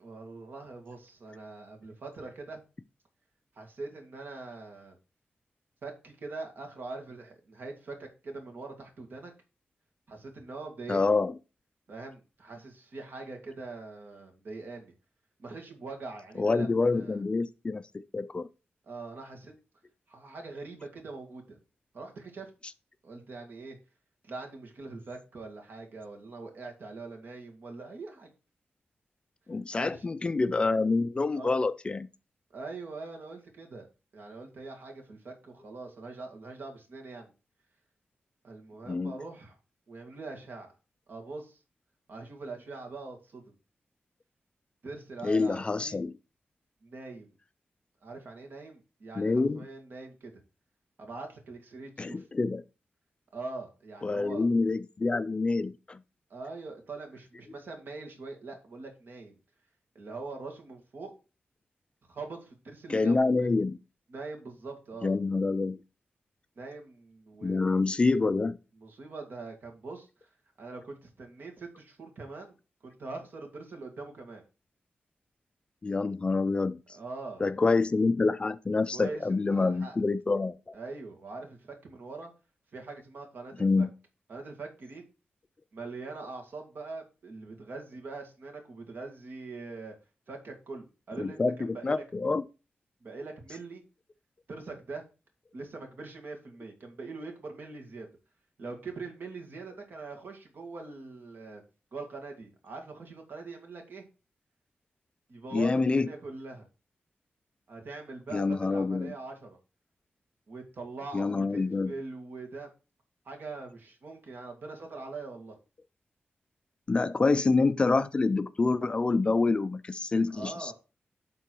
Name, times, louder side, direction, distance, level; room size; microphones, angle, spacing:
voice 1, 0.0-2.6 3.5-4.9 5.8-9.3 10.1-11.2 11.9-14.9 15.4-17.2 18.9-19.5 20.1-21.6 21.9-22.5 23.0-23.8 24.2-28.3 29.7-30.0 31.3-31.7 32.5-33.9 34.1-37.3 38.4-39.6 39.9-40.7 41.1-41.6 42.1-43.5 44.8-46.0 46.8-47.3 48.0-50.3 51.0-52.3 53.3-54.5 56.3-59.4 59.9-61.1 62.1-63.5 64.1-65.1 66.6-67.8 68.8-70.3 70.6-72.5 72.8-74.4 76.9-77.4 78.9-80.0 80.7-82.3 82.7-83.9 84.3-85.1 85.7-89.9 90.3-92.0 93.0-93.8 94.5-95.0 95.5-98.1 98.6-101.6 101.9-104.1 105.3-106.7 107.7-109.6 110.5-112.7 113.3-115.6 120.3-120.7, right 3 dB, 60° right, 2.3 m, -43 dB
voice 2, 10.9-11.3 16.4-17.8 18.1-18.5 29.5-32.1 38.9-39.2 45.2-46.1 49.2-49.7 52.0-52.6 54.0-56.0 62.9-63.8 65.0-65.8 67.4-68.6 75.8-76.8 77.4-80.7 83.6-83.9 91.2-92.4 105.5-106.1 108.3-109.1 111.1-111.9 116.9-120.7, left 3 dB, 25° left, 0.4 m, -27 dB
11.0 x 3.8 x 4.6 m
wide cardioid pair, 165°, 4 cm